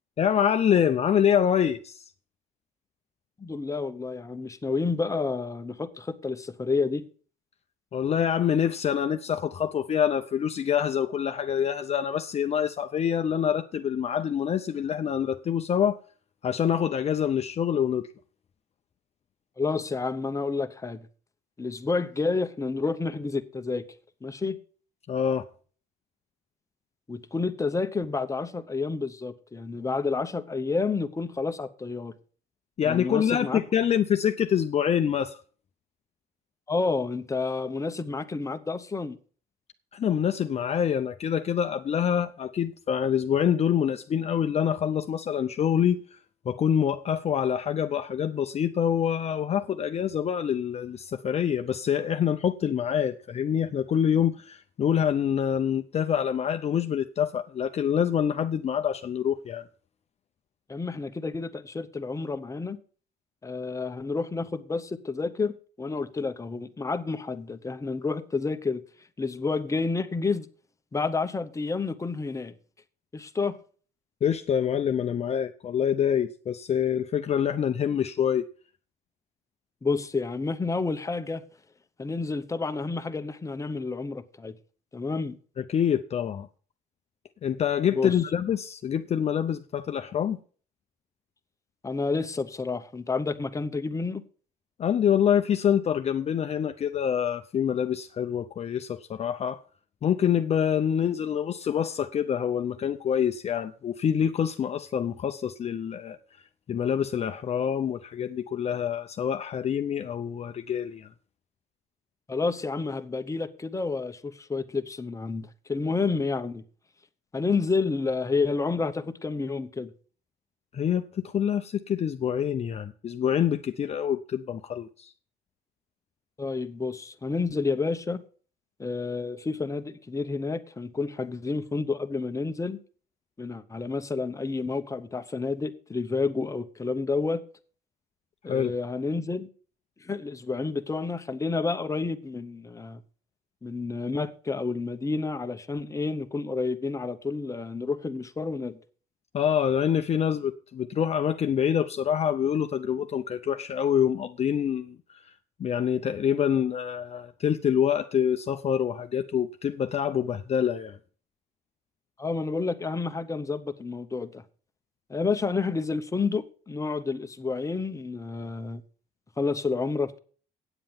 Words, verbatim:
يا معلم عامل ايه يا ريس؟ الحمد لله والله يا عم، مش ناويين بقى نحط خطة للسفرية دي؟ والله يا عم نفسي انا نفسي اخد خطوه فيها. انا فلوسي جاهزه وكل حاجه جاهزه، انا بس ناقص فيا اللي انا ارتب الميعاد المناسب اللي احنا هنرتبه سوا عشان اخد اجازه من الشغل ونطلع. خلاص يا عم، أنا أقول لك حاجة. الأسبوع الجاي إحنا نروح نحجز التذاكر، ماشي؟ اه. وتكون التذاكر بعد عشر أيام بالظبط، يعني بعد العشر أيام نكون خلاص على الطيارة. يعني كلها مناسب معاك؟ بتتكلم في سكه اسبوعين مثلا. آه أنت مناسب معاك الميعاد ده أصلا؟ انا مناسب معايا، انا كده كده قبلها اكيد، فالاسبوعين دول مناسبين قوي اللي انا اخلص مثلا شغلي واكون موقفه على حاجه بقى، حاجات بسيطه و- وهاخد اجازه بقى لل- للسفريه. بس احنا نحط الميعاد، فاهمني؟ احنا كل يوم نقول هنتفق على ميعاد ومش بنتفق، لكن لازم نحدد ميعاد عشان نروح يعني. يا عم إحنا كده كده تأشيرة العمرة معانا. آه هنروح ناخد بس التذاكر، وانا قلت لك اهو ميعاد محدد، احنا نروح التذاكر الاسبوع الجاي نحجز، بعد عشر ايام نكون هناك. قشطة. قشطة يا معلم، انا معاك والله دايس، بس الفكره اللي احنا نهم شويه. بص يا عم، احنا اول حاجة هننزل، طبعا اهم حاجة ان احنا هنعمل العمرة بتاعتنا. تمام. اكيد طبعا. انت جبت بص، الملابس جبت الملابس بتاعت الاحرام؟ انا لسه بصراحة، انت عندك مكان تجيب منه؟ عندي والله، في سنتر جنبنا هنا كده، في ملابس حلوة كويسة بصراحة. ممكن نبقى ننزل نبص بصة كده، هو المكان كويس يعني، وفي ليه قسم أصلا مخصص لل... لملابس الإحرام والحاجات دي كلها، سواء حريمي أو رجالي يعني. خلاص يا عم، هبقى اجيلك كده واشوف شوية لبس من عندك. المهم يعني هننزل، هي العمرة هتاخد كام يوم كده؟ هي بتدخل لها في سكة أسبوعين، يعني أسبوعين بالكتير قوي بتبقى مخلص. طيب بص، هننزل يا باشا. آه، في فنادق كتير هناك، هنكون حاجزين فندق قبل ما ننزل من على مثلا أي موقع بتاع فنادق، تريفاجو أو الكلام دوت. حلو. آه، هننزل الأسبوعين بتوعنا، خلينا بقى قريب من آه، من مكة أو المدينة، علشان إيه نكون قريبين على طول، آه، نروح المشوار ونرجع. اه، لان في ناس بت... بتروح اماكن بعيده بصراحه، بيقولوا تجربتهم كانت وحشه قوي ومقضين يعني تقريبا آه، تلت الوقت سفر وحاجات، وبتبقى تعب وبهدله يعني. اه، ما انا بقول لك اهم حاجه نظبط الموضوع ده. يا باشا هنحجز الفندق، نقعد الاسبوعين، آه، نخلص العمره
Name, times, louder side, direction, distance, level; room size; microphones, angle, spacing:
voice 1, 0.2-2.1 7.9-16.0 16.4-18.1 25.1-25.4 32.8-35.4 39.9-46.2 46.5-59.6 74.2-78.4 85.6-86.5 87.4-90.4 94.8-99.6 100.0-106.2 106.7-111.1 120.7-125.1 138.5-138.7 149.3-155.2 155.6-161.0, left 8 dB, 40° left, 0.6 m, -26 dB
voice 2, 3.4-7.0 19.6-21.1 21.6-23.8 24.2-24.6 27.1-32.1 32.8-33.6 36.7-39.2 60.7-62.8 63.4-68.8 69.2-70.5 70.9-72.5 73.1-73.6 79.8-81.4 82.0-84.5 84.9-85.4 87.9-88.2 91.8-94.2 112.3-116.6 117.3-119.9 126.4-128.2 128.8-132.8 133.4-137.4 138.4-139.5 140.0-143.0 143.6-148.8 162.2-164.4 165.1-168.8 169.4-170.2, left 4 dB, 20° left, 0.9 m, -30 dB
8.9 x 7.6 x 7.1 m
cardioid pair, 110°, 17 cm